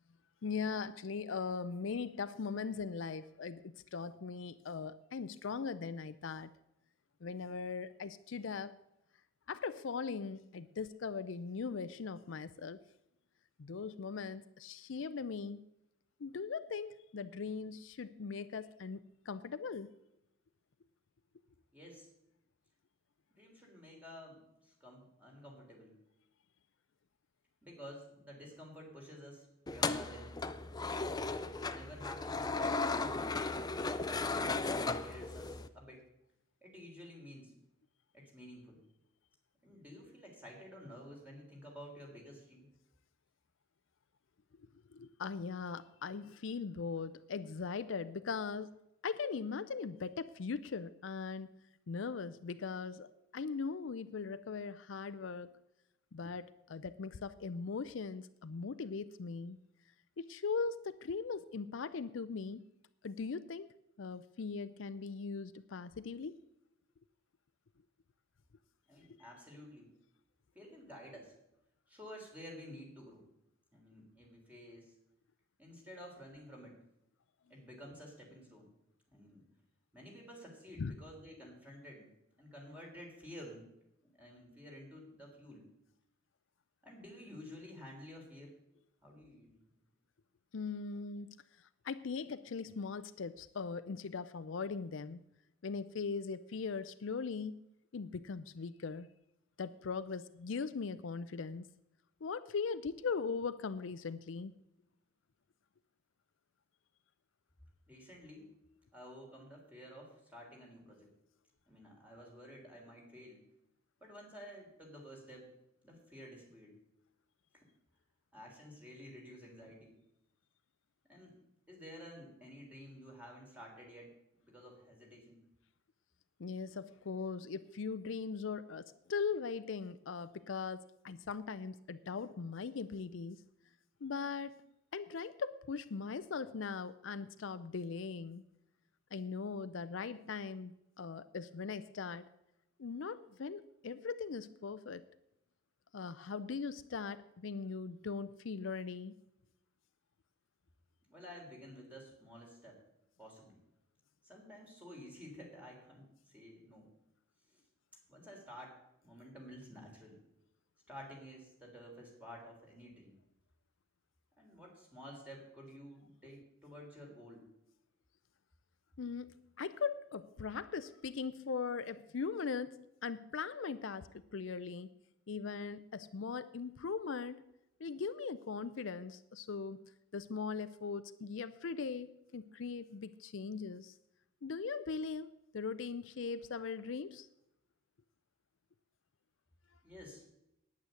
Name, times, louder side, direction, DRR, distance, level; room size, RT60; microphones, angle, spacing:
voice 1, 0.4-6.5 7.2-8.8 9.5-12.8 13.6-15.6 16.2-19.0 19.3-19.9 44.9-48.8 49.0-51.5 51.9-55.5 56.1-59.6 60.2-62.6 63.0-63.7 64.0-66.3 80.8-80.9 90.5-91.4 91.8-95.2 95.6-97.6 97.9-99.1 99.6-101.7 102.2-104.5 126.4-133.4 134.0-134.5 134.9-138.4 139.1-142.3 142.8-145.0 145.9-149.1 169.0-174.9 175.3-177.5 177.8-179.8 180.1-183.9 184.4-187.3, left 5 dB, 65° left, 13 dB, 0.5 m, -40 dB
voice 2, 21.7-22.1 23.3-26.0 27.6-30.5 31.4-33.4 34.0-36.0 36.6-37.5 38.1-38.8 39.6-42.7 68.9-69.9 70.6-71.4 71.9-73.3 73.7-74.9 75.6-76.8 77.5-78.7 79.1-79.4 79.9-82.1 82.4-83.6 84.2-85.6 86.8-88.5 89.0-89.7 107.9-108.5 108.9-111.1 111.7-113.4 114.0-115.5 115.8-116.8 117.5-117.7 118.3-120.0 121.0-121.4 121.7-124.1 124.4-125.4 151.1-152.8 153.2-153.6 154.2-156.9 157.5-157.6 158.1-160.2 160.9-163.2 164.4-167.5 189.8-190.2, equal, 10° right, -1 dB, 3.5 m, -52 dB
sound 1, 29.7-35.7, left 3 dB, 20° left, 0.5 m, -36 dB
9.5 x 8.9 x 8.2 m, 0.87 s
head